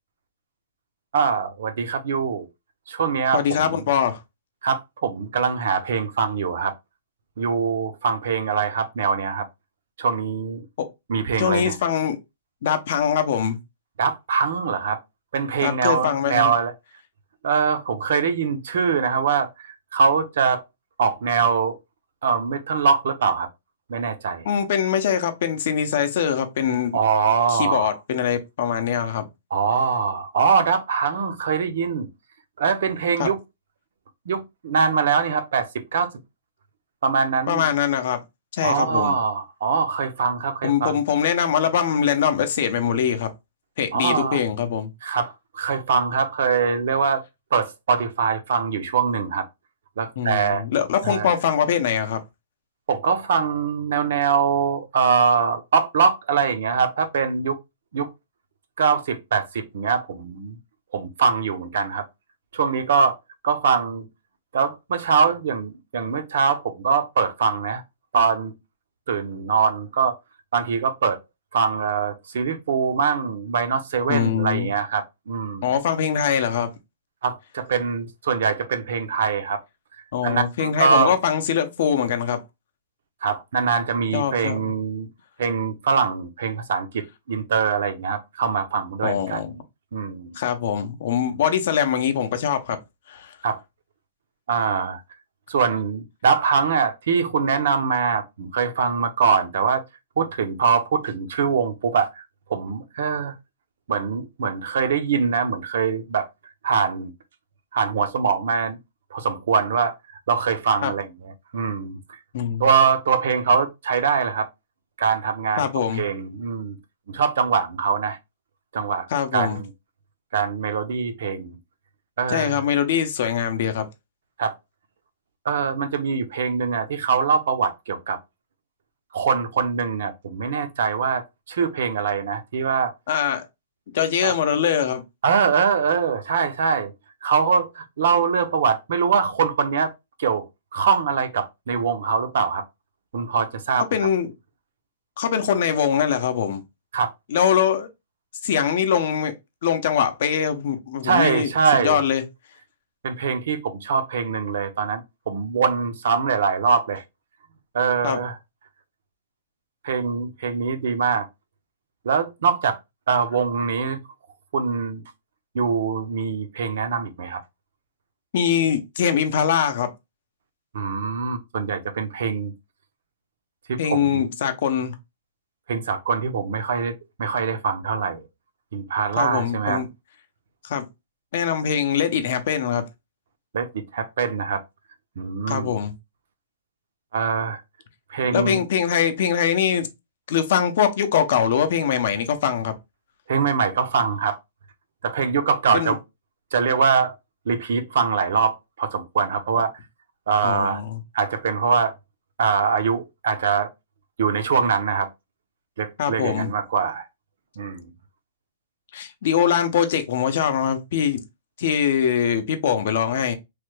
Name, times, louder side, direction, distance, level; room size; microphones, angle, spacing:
voice 1, 1.1-2.5 2.9-3.8 4.6-6.7 7.4-9.5 10.0-10.6 11.1-11.8 14.0-15.0 15.3-16.7 17.4-19.7 19.9-20.6 21.0-21.8 22.2-23.5 23.9-24.5 26.9-28.0 29.5-32.1 32.6-33.4 34.3-36.1 37.0-37.6 38.6-41.0 43.9-44.4 45.0-47.2 47.5-49.4 50.0-50.6 51.0-51.3 52.9-57.6 57.9-58.1 58.8-60.6 60.9-62.1 62.5-63.2 63.4-64.1 64.5-67.8 68.1-68.5 69.1-70.2 70.5-71.2 71.5-75.7 77.2-79.6 80.2-81.1 83.2-85.1 85.4-89.6 89.9-90.3 93.4-93.6 94.5-95.0 95.5-99.8 100.2-102.2 102.5-103.4 103.9-106.3 106.6-107.1 107.7-108.8 109.1-112.2 112.6-114.5 115.0-115.7 116.0-116.8 117.1-118.2 118.7-119.7 120.3-121.6 122.2-122.6 124.4-124.6 125.4-128.2 129.1-132.9 134.2-134.4 135.2-136.9 137.2-139.9 140.2-140.5 140.7-142.6 143.1-143.9 146.9-147.1 151.0-152.0 153.0-157.0 157.7-158.4 159.8-161.3 162.0-162.8 163.1-164.0 164.5-165.0 165.5-167.4 170.7-172.5 173.7-174.3 175.7-178.3 178.7-179.8 183.5-184.6 185.2-185.7 187.1-187.6 188.1-188.6 193.3-194.4 195.0-196.0 196.5-197.1 197.5-199.7 200.3-200.8 201.1-201.9 202.4-203.7 204.2-205.1 205.8-207.1 207.6-207.9, right 6 dB, 60° right, 0.6 m, -23 dB
voice 2, 3.3-4.2 10.8-10.9 11.4-12.2 12.6-13.6 15.6-16.5 24.4-27.0 27.5-29.2 33.2-33.3 37.5-38.2 38.5-39.2 40.6-43.3 43.8-44.9 50.2-52.2 74.1-74.7 75.6-76.7 80.1-82.4 84.1-84.7 89.0-89.5 90.4-92.8 93.1-93.3 110.8-110.9 112.3-112.6 115.6-116.0 119.1-119.6 122.3-123.9 133.1-133.4 133.9-135.0 143.9-144.3 145.2-146.6 147.3-147.9 148.4-149.3 149.6-151.5 151.8-152.2 158.0-158.2 168.3-169.9 173.8-175.0 179.2-179.9 180.6-180.9 181.3-182.9 185.5-185.9 188.3-189.9 190.3-192.8 195.7-195.9 200.4-201.0 206.0-206.5 208.9-211.2 211.6-213.3, left 8 dB, 50° left, 0.5 m, -22 dB
3.2 x 2.2 x 3.1 m
hypercardioid pair, 180°, 0 cm